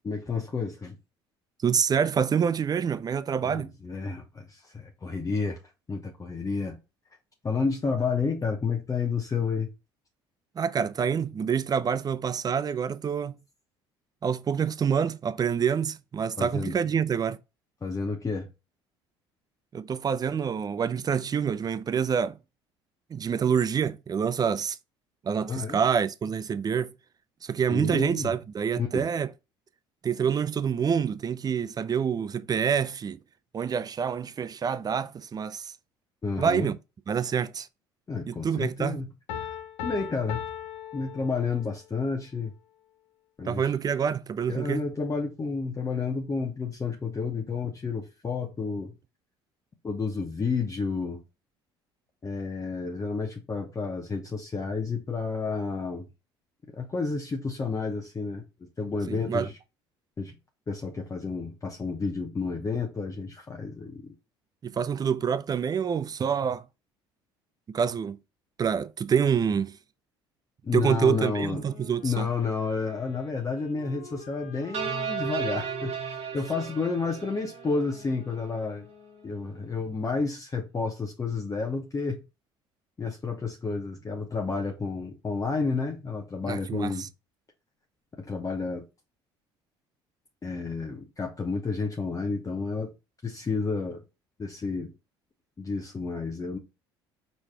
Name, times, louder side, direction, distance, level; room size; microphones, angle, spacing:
voice 1, 0.0-1.0 3.4-5.6 5.9-6.8 7.4-9.7 16.4-16.7 17.8-18.5 25.4-25.8 27.7-28.3 28.8-29.0 36.2-36.7 38.1-39.1 39.4-39.5 39.8-40.4 40.9-42.5 43.4-43.7 44.5-49.0 49.8-51.2 52.2-56.1 56.7-59.5 60.2-60.3 60.7-64.1 70.6-71.6 72.0-78.9 79.2-82.2 83.0-87.1 88.2-88.9 90.4-92.9 93.2-94.0 94.4-94.9 95.6-96.6, left 4 dB, 25° left, 0.9 m, -31 dB
voice 2, 1.6-3.7 10.6-13.4 14.2-17.4 19.7-22.4 23.1-24.8 25.2-27.0 27.4-29.3 30.0-33.2 33.5-35.7 36.4-36.8 37.1-37.7 38.3-39.0 43.4-44.8 59.1-59.5 64.6-66.6 67.7-68.2 68.6-69.8 70.7-72.3 86.5-87.1, right 7 dB, 30° right, 0.5 m, -27 dB
Piano, 39.3-41.9, left 9 dB, 75° left, 0.8 m, -37 dB
Wind instrument woodwind instrument, 71.4-79.7, left 5 dB, 55° left, 1.6 m, -50 dB
sound 1, 74.7-78.1, right 7 dB, 50° right, 1.1 m, -34 dB
4.8 x 4.1 x 2.2 m
hypercardioid pair, 65°, 13 cm